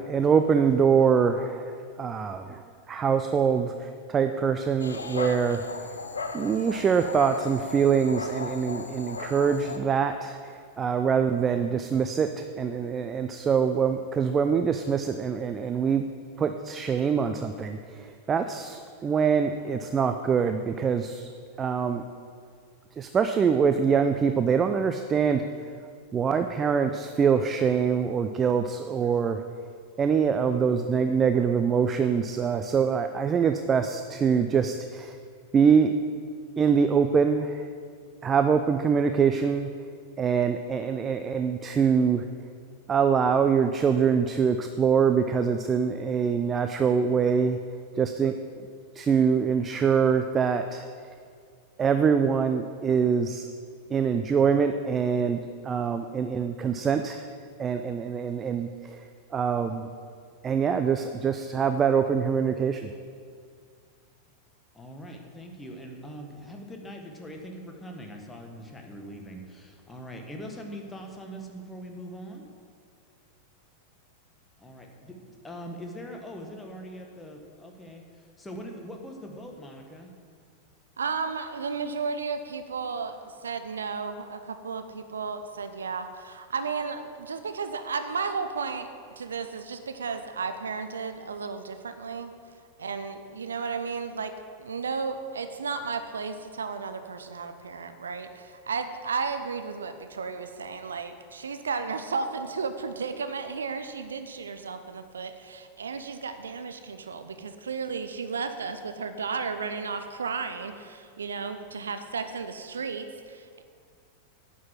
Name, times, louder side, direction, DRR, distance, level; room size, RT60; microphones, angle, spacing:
voice 1, 0.0-2.6 2.9-6.0 6.3-16.0 16.4-21.3 21.6-22.0 23.0-25.7 26.1-29.4 30.0-35.2 35.5-35.9 36.6-37.7 38.2-39.7 40.2-42.2 42.9-47.6 48.0-48.4 48.9-50.8 51.8-53.5 53.9-57.3 57.6-59.9 60.4-62.9, right 6 dB, 20° right, 8 dB, 0.4 m, -24 dB
Dog, 4.8-9.8, left 4 dB, 75° left, 0.6 m, -36 dB
voice 2, 64.7-72.5 74.6-80.1, equal, 10° left, 2 dB, 1.4 m, -42 dB
voice 3, 81.0-88.9 89.1-92.3 92.8-113.6, right 5 dB, 70° right, 9 dB, 0.6 m, -33 dB
9.4 x 6.3 x 7.5 m, 2.1 s
figure-of-eight pair, 90°, 0 cm